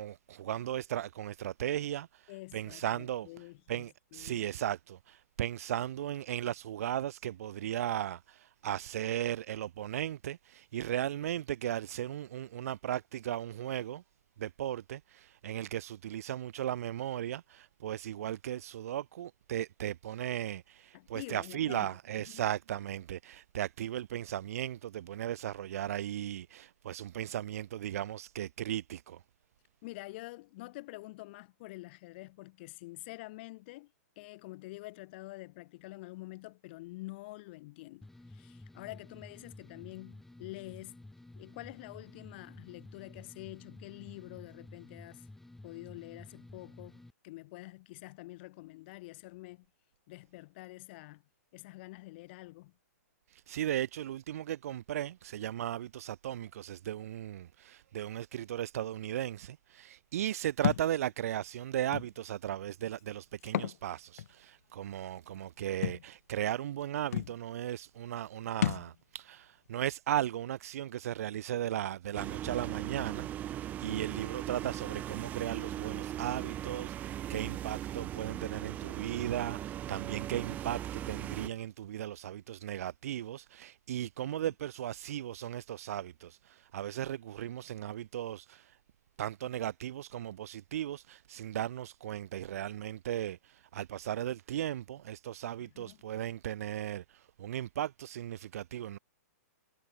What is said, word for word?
jugando estra- con estrategia, pensando, Exactamente, pen- sí, sí. exacto, pensando en, en las jugadas que podría hacer el oponente y realmente que al ser un- un- una práctica, un juego, deporte, en el que se utiliza mucho la memoria, pues igual que el Sudoku, te, te pone, pues te Activa la afila mente. exactamente, te activa el pensamiento, te pone a desarrollar ahí, pues un pensamiento, digamos que crítico. Mira, yo no te pregunto más por el ajedrez porque sinceramente, eh, como te digo, he tratado de practicarlo en algún momento, pero no lo entiendo. Ahora que tú me dices que también lees, eh, ¿cuál es la última lectura que has hecho? ¿Qué libro de repente has podido leer hace poco que me puedas quizás también recomendar y hacerme despertar esa, esas ganas de leer algo? Sí, de hecho, el último que compré se llama Hábitos Atómicos, es de un, de un escritor estadounidense y se trata de la creación de hábitos a través de, la- de los pequeños pasos. Como, como que crear un buen hábito no es una, una, no es algo, una acción que se realice de la, de la noche a la mañana. Y el libro trata sobre cómo crear los buenos hábitos, qué impacto pueden tener en tu vida, también qué impacto tendrían en tu vida los hábitos negativos y cómo de persuasivos son estos hábitos. A veces recurrimos en hábitos tanto negativos como positivos sin darnos cuenta y realmente al pasar del tiempo estos hábitos pueden tener un impacto significativo en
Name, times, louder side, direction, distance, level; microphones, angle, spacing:
voice 1, 0.0-3.3 3.7-14.0 14.4-29.2 53.3-88.8 89.2-99.0, right 11 dB, 60° right, 0.9 m, -36 dB
voice 2, 2.3-4.4 20.9-22.0 22.2-22.5 29.8-33.9 34.2-41.0 41.4-45.3 45.6-49.7 50.1-51.2 51.5-52.7 84.4-84.5 95.6-96.0, left 21 dB, 40° left, 2.9 m, -47 dB
sound 1, 38.0-47.1, left 2 dB, 5° left, 2.8 m, -52 dB
Thump thud, 60.6-60.9 61.9-62.1 63.4-63.8 64.2-64.3 65.8-66.0 66.8-66.9 67.1-67.4 68.6-68.9, left 11 dB, 60° left, 1.2 m, -31 dB
sound 2, 72.2-81.5, right 12 dB, 15° right, 1.3 m, -39 dB
hypercardioid pair, 160°, 9 cm